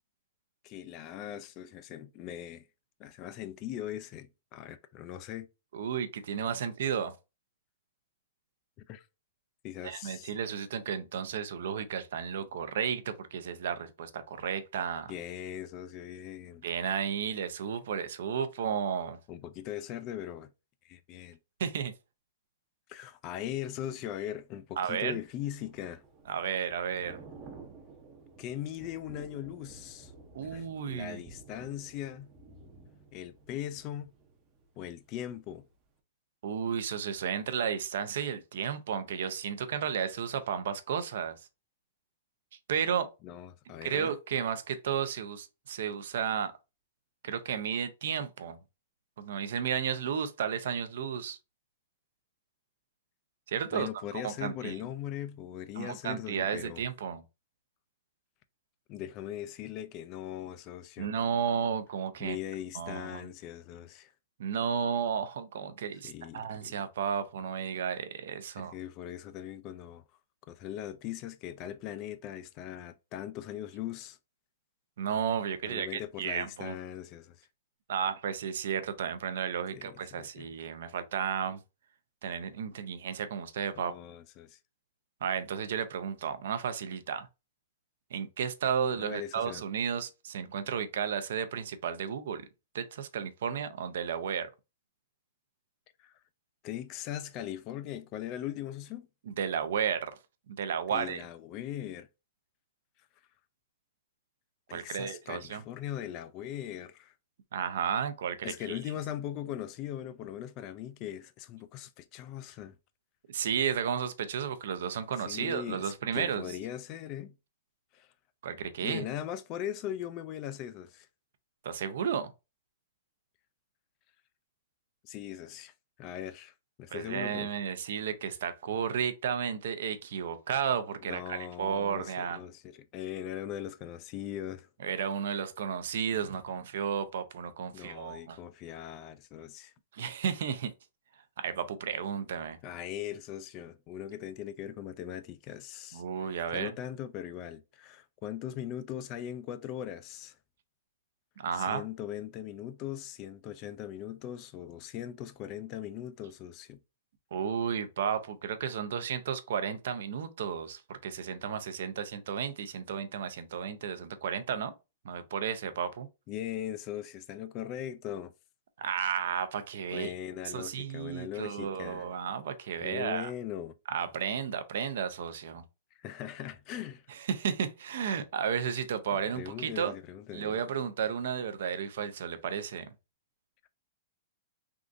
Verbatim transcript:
Qué lazo, se, se- me hace más sentido ese. A ver, pero no sé. Uy, que tiene más sentido. Déjeme Quizás. decirle, Susito, que entonces su lógica está en lo correcto, porque esa es la respuesta correcta. Bien, socio, bien. Bien ahí, le supo, le supo. Un poquito de suerte, pero bueno, bien, bien. A ver, socio, a ver, un A poquito de ver, física. a ver, a ver. ¿Qué mide un año luz? ¿La Uy, distancia, el peso o el tiempo? uy, eso se suena entre la distancia y el tiempo, aunque yo siento que en realidad se usa para ambas cosas. Pero No, a ver, a ver. creo que más que todo se, us- se usa, creo que mide tiempo. Cuando dicen mil años luz, tales años luz, ¿cierto? Bueno, Son podría como ser por el canti- nombre, podría como ser, socio, cantidades de pero tiempo. déjame decirle que no, socio. No, como que Mide no. distancia, socio. No, como que Sí. distancia, papu, no me diga Es eso. que por eso también cuando, cuando salen las noticias que tal planeta está a tantos años luz, No, yo creía que obviamente el por la tiempo. distancia, socio. Ah, pues sí es cierto, también prendo de lógica, Sí, pues sí, sí. así, eh, me falta tener inteligencia como usted, papu. No, socio. A ver, entonces yo le pregunto, una facilita. ¿En qué estado de los Hágale, Estados socio. Unidos se encuentra ubicada la sede principal de Google? ¿Texas, California o Delaware? Texas, California. ¿Y cuál era el último, socio? Delaware, Delaware. Delaware. ¿Cuál cree, Texas, socio? California o Delaware. Ajá, ¿cuál cree Es que el último que? está un poco conocido, bueno, por lo menos para mí, que es, es un poco sospechosa. Sí, está como sospechoso porque los dos son conocidos, Sí, los dos es que primeros. podría ser, ¿eh? ¿Cuál cree que Mire, es? nada más por eso yo me voy a las esas. ¿Estás seguro? Sí, socio. A ver, ¿estás Pues seguro? Por... déjeme decirle que está correctamente equivocado porque era No, California. socio. Eh, no era uno de los conocidos. Era uno de los conocidos, no confió, papu, no No, confió. de confiar, socio. Ay, papu, pregúnteme. A ver, socio. Uno que también tiene que ver con matemáticas. Uy, a O sea, no ver. tanto, pero igual. ¿Cuántos minutos hay en cuatro horas? Ajá. ¿Ciento veinte minutos, ciento ochenta minutos o doscientos cuarenta minutos, socio? Uy, papu, creo que son doscientos cuarenta minutos, porque sesenta más sesenta es ciento veinte y ciento veinte más ciento veinte es doscientos cuarenta, ¿no? No voy por ese, papu. Bien, socio, está en lo correcto. Ah, para que vea, Buena lógica, buena socito. lógica. Ah, para que Muy vea. bueno. Aprenda, aprenda, socio. A ver, socito, para variar un Pregúnteme, socio, poquito, le voy pregúnteme. a preguntar una de verdadero y falso, ¿le parece?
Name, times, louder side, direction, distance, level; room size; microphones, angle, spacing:
voice 1, 0.6-2.6 3.0-5.5 8.8-9.1 9.6-10.3 15.1-16.6 19.3-20.5 20.8-21.4 22.9-26.0 28.4-30.1 30.4-32.3 33.1-34.1 34.8-35.6 43.2-44.1 53.7-56.8 58.9-61.1 62.2-64.1 66.0-66.7 68.6-70.0 70.5-74.2 75.6-77.5 79.7-80.5 83.7-84.6 89.0-89.6 96.0-96.1 96.6-99.1 100.9-102.1 104.7-107.1 108.4-112.8 115.2-117.4 117.9-118.1 118.8-121.1 125.0-125.7 126.0-127.5 131.0-134.7 137.7-139.7 142.6-146.0 146.5-150.4 151.5-156.8 166.3-168.3 169.9-172.1 172.8-173.7 176.0-177.1 178.1-178.2 179.1-180.6, left 11 dB, 30° left, 0.3 m, -40 dB
voice 2, 5.7-7.1 9.8-15.1 16.6-19.2 21.6-21.9 24.8-25.2 26.3-27.2 30.3-31.2 36.4-41.4 42.7-43.1 43.8-46.5 47.2-48.6 49.2-51.4 53.5-54.7 55.8-57.2 61.0-62.4 62.7-63.3 64.4-68.7 75.0-76.8 77.9-81.6 82.2-83.9 85.2-87.3 88.1-92.4 92.7-94.5 99.3-100.1 100.6-101.2 104.7-105.6 107.5-108.8 113.3-116.4 118.4-119.0 121.6-122.3 126.9-132.4 134.8-138.4 139.9-140.7 141.4-142.6 145.9-146.7 151.4-151.8 157.3-164.7 165.0-166.1 168.8-170.1 170.5-173.3 173.9-175.6 177.3-179.9 180.3-182.9, right 7 dB, 70° right, 0.5 m, -33 dB
Thunder / Rain, 25.2-35.1 35.5-35.7, right 4 dB, 25° right, 0.6 m, -53 dB
3.5 x 2.5 x 2.5 m
hypercardioid pair, 160°, 0 cm